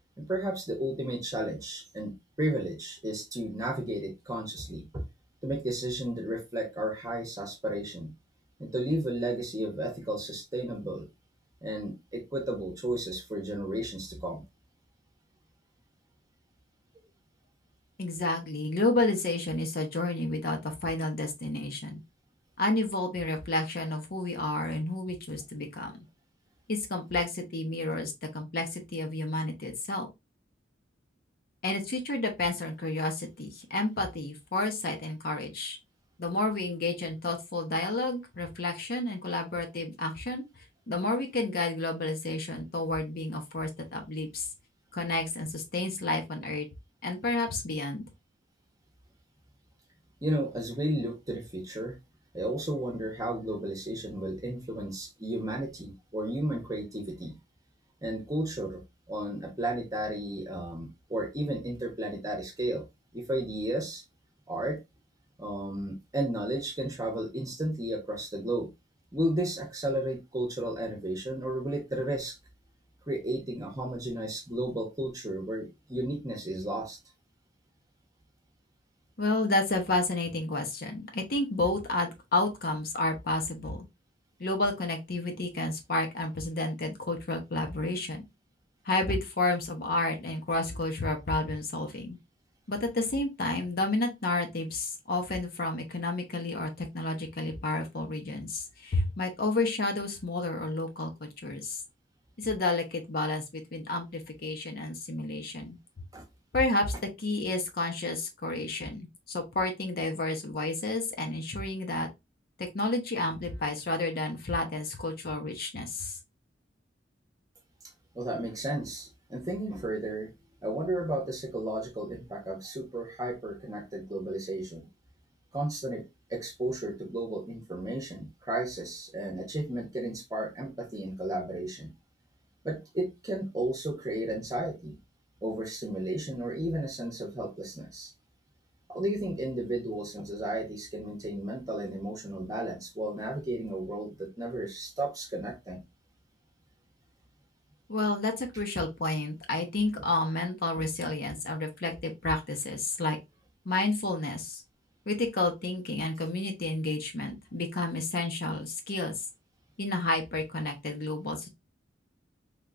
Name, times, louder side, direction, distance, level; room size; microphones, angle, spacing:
voice 1, 0.2-2.1 2.4-5.0 5.4-8.1 8.6-11.1 11.6-14.4 50.2-51.9 52.3-57.4 58.0-58.8 59.1-62.8 63.1-64.0 64.5-64.8 65.4-68.7 69.1-72.3 73.1-77.0 106.1-106.2 118.1-120.3 120.6-124.9 125.5-126.0 126.3-131.9 132.6-135.0 135.4-138.1 138.9-145.8, right 1 dB, 20° right, 0.9 m, -33 dB
voice 2, 18.0-22.0 22.6-25.9 26.7-30.1 31.6-35.8 36.2-40.4 40.9-44.5 44.9-46.7 47.0-48.0 79.2-83.8 84.4-88.2 88.9-92.2 92.7-101.8 102.4-103.4 103.7-105.8 106.5-106.9 107.2-112.1 112.6-116.2 147.9-153.2 153.7-154.6 155.1-159.1 159.8-161.5, left 2 dB, 55° left, 0.8 m, -31 dB
3.4 x 2.9 x 2.4 m
head